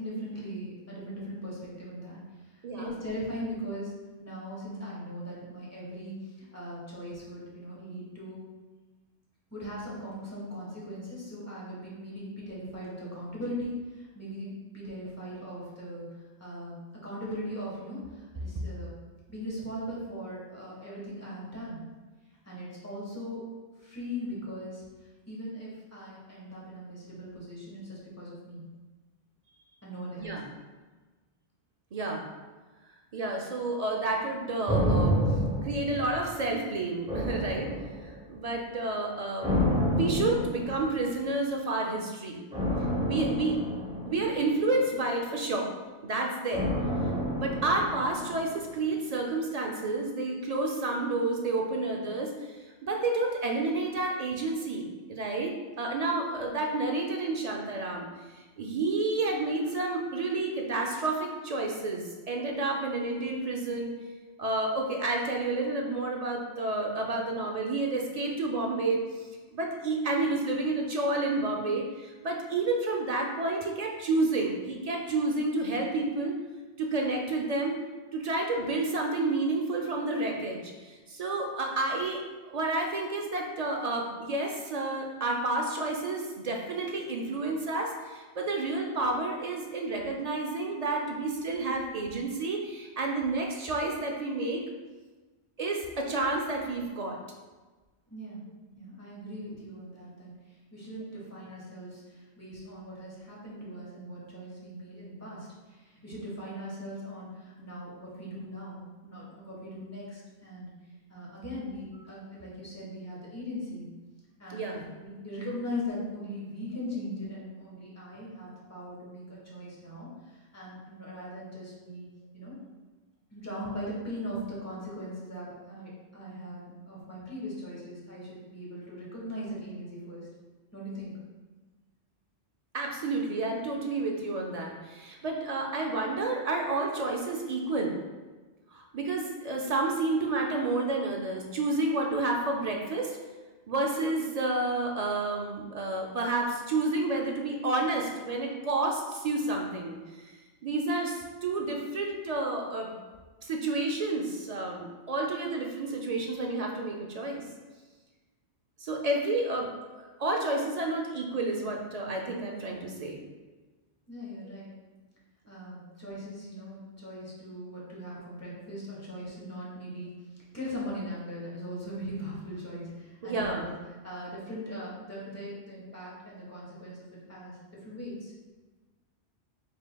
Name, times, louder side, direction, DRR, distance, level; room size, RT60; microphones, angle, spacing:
voice 1, 0.0-2.2 2.8-3.9 4.2-8.4 9.5-16.1 16.4-16.8 17.0-18.9 19.3-21.8 22.4-23.4 23.8-24.8 25.3-28.6 29.8-30.3 98.1-98.4 98.7-100.3 100.7-110.7 111.1-113.9 114.4-114.6 115.0-120.1 120.5-122.1 122.3-122.6 123.3-126.6 126.9-130.3 130.7-131.1 164.1-164.7 165.5-170.1 170.5-173.7 174.0-177.0 177.3-178.3, equal, 15° left, -6 dB, 1.1 m, -39 dB
voice 2, 31.9-32.2 33.1-35.2 35.6-37.7 38.0-42.4 43.0-43.5 44.1-45.7 46.0-46.7 47.4-58.1 58.3-63.9 64.4-76.3 76.8-77.7 78.1-82.2 82.4-94.6 95.6-97.2 114.5-114.8 132.7-138.0 138.7-143.2 143.7-150.0 150.2-150.4 150.6-152.9 153.4-157.4 158.8-159.7 159.9-163.2 164.4-164.5 173.2-173.6, right 2 dB, 55° right, 1 dB, 0.4 m, -30 dB
sound 1, 34.7-36.6 37.1-38.3 39.4-41.1 42.5-44.9 46.5-48.7 49.0-49.1, equal, 5° right, 0.6 m, -29 dB
5.1 x 3.7 x 2.2 m, 1.3 s
omnidirectional pair, 1.1 m